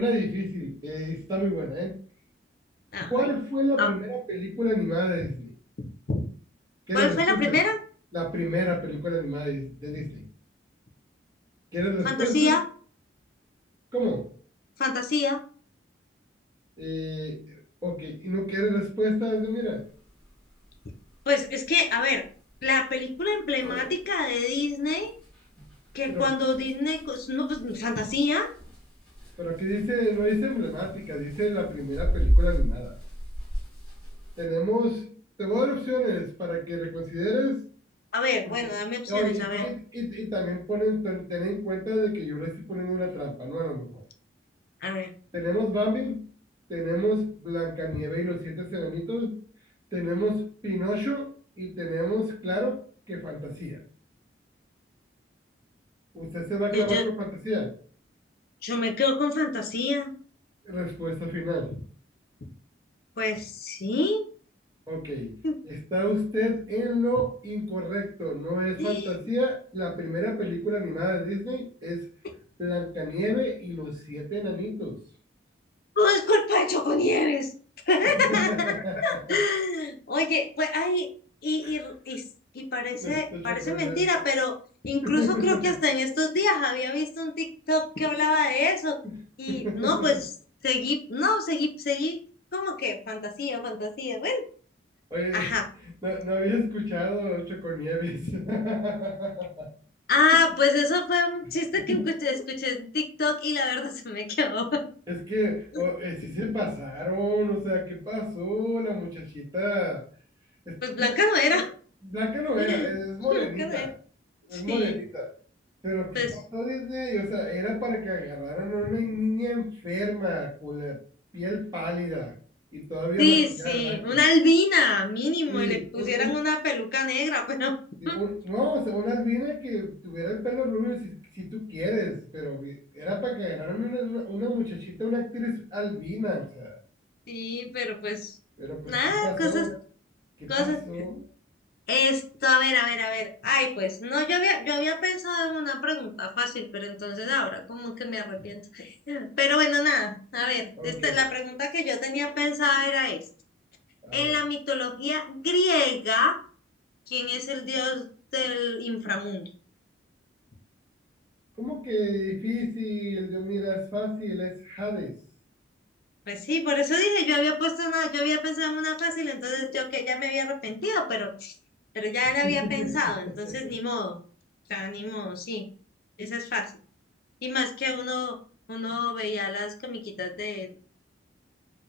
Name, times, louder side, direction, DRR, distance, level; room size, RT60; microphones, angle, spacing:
voice 1, 0.0-1.9 3.1-5.5 6.9-7.6 8.1-10.2 11.7-12.6 13.9-14.3 16.8-19.8 26.1-26.3 29.4-32.9 34.4-35.0 35.4-37.6 38.4-38.5 39.1-44.0 45.3-46.3 46.7-49.4 49.9-51.3 51.6-53.8 56.1-57.7 60.6-61.7 64.9-65.4 65.6-72.0 72.6-75.0 78.3-79.2 81.6-81.7 83.0-84.0 85.0-85.7 89.0-89.2 89.5-90.1 95.1-95.5 96.0-99.7 101.7-102.1 105.1-110.0 110.7-111.2 111.5-111.6 112.0-113.9 114.5-115.3 115.8-121.0 121.3-122.3 122.7-124.2 125.5-126.4 128.0-136.8 138.6-139.7 140.4-141.3 150.8-151.2 154.0-154.3 161.6-165.1 172.4-173.3, left 1 dB, 20° right, -3 dB, 1.5 m, -29 dB
voice 2, 2.9-3.3 3.8-3.9 5.8-6.2 6.9-7.8 12.0-12.6 14.8-15.4 21.3-22.2 22.6-25.1 25.9-28.5 38.1-39.7 44.8-45.1 56.7-57.0 58.6-60.1 63.2-64.2 65.4-65.6 68.8-69.2 76.0-77.5 77.9-81.1 81.4-82.2 82.5-84.5 84.8-89.0 89.4-90.3 90.6-92.2 92.5-94.4 95.3-95.6 100.1-104.8 105.7-105.8 110.8-111.7 112.6-112.9 113.3-113.9 114.5-115.0 116.1-116.3 123.2-127.7 128.1-128.2 137.3-138.4 138.9-139.6 140.5-140.8 141.9-153.2 154.1-156.4 157.1-158.1 158.3-159.4 166.3-171.5 171.9-174.2 174.7-175.7 176.2-176.7 177.4-178.4 178.7-180.8, left 3 dB, 55° left, 4 dB, 0.7 m, -26 dB
sound 1, 19.4-19.5 19.8-19.9 20.2-20.3 20.9-21.1 21.6-21.7 22.2-22.3 22.6-22.7 23.2-23.3 23.4-34.4, equal, 5° left, 1.7 m, -30 dB
4.4 x 2.3 x 3.1 m, 0.42 s
head